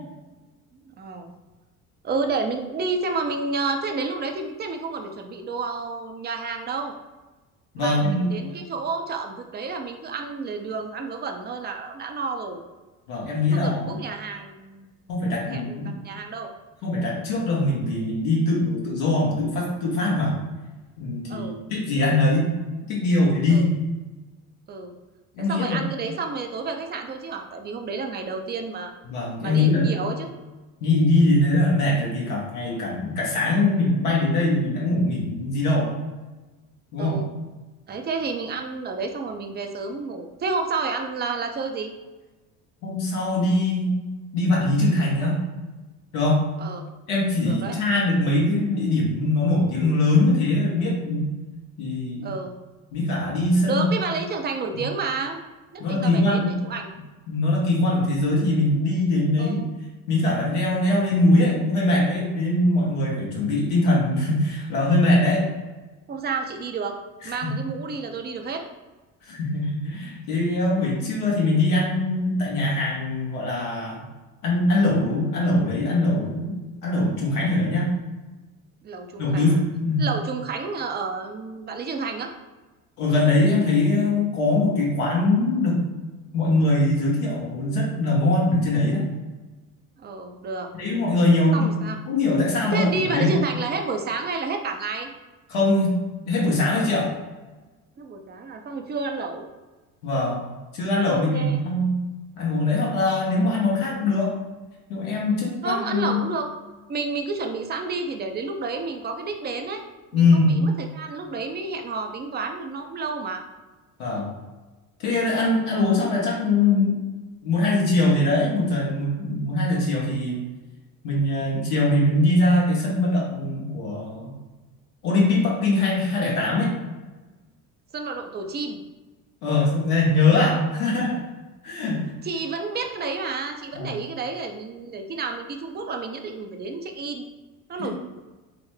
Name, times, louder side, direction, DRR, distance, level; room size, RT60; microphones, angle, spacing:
voice 1, 1.0-1.3 2.0-6.9 7.8-12.6 13.5-14.9 15.5-16.5 21.3-21.6 23.5-23.7 24.7-25.0 25.5-28.9 29.4-30.3 37.0-37.3 37.9-41.9 46.6-46.9 47.4-47.7 52.2-52.6 53.7-55.4 55.7-56.9 59.4-59.7 66.1-67.0 67.2-68.6 78.8-79.6 80.0-82.3 90.0-90.7 91.5-92.0 92.7-95.1 98.0-99.5 101.1-101.6 105.3-106.5 106.9-109.8 110.1-113.4 127.9-128.8 132.2-137.2 137.7-137.9, right 4 dB, 25° right, 4 dB, 0.5 m, -30 dB
voice 2, 7.7-8.3 13.1-13.8 15.1-15.9 16.8-20.3 21.0-22.5 22.9-23.7 25.3-25.8 29.0-29.9 30.8-35.9 36.9-37.2 42.8-43.9 44.3-45.4 46.1-46.4 47.1-51.3 51.8-52.3 52.9-53.9 55.8-56.6 57.3-59.6 60.1-65.4 67.2-67.6 69.3-74.0 74.4-77.9 79.2-80.0 83.0-85.8 86.3-89.0 90.8-93.3 95.5-95.9 96.3-97.1 100.0-100.4 100.7-102.0 102.4-104.3 104.9-106.2 110.1-110.5 114.0-114.3 115.0-116.9 117.4-120.4 121.0-124.3 125.0-126.7 129.4-131.2 131.6-132.1 133.7-134.0 137.8-137.9, left 2 dB, 80° left, -3 dB, 1.3 m, -22 dB
4.8 x 2.1 x 3.2 m, 1.2 s
hypercardioid pair, 60°, 45 cm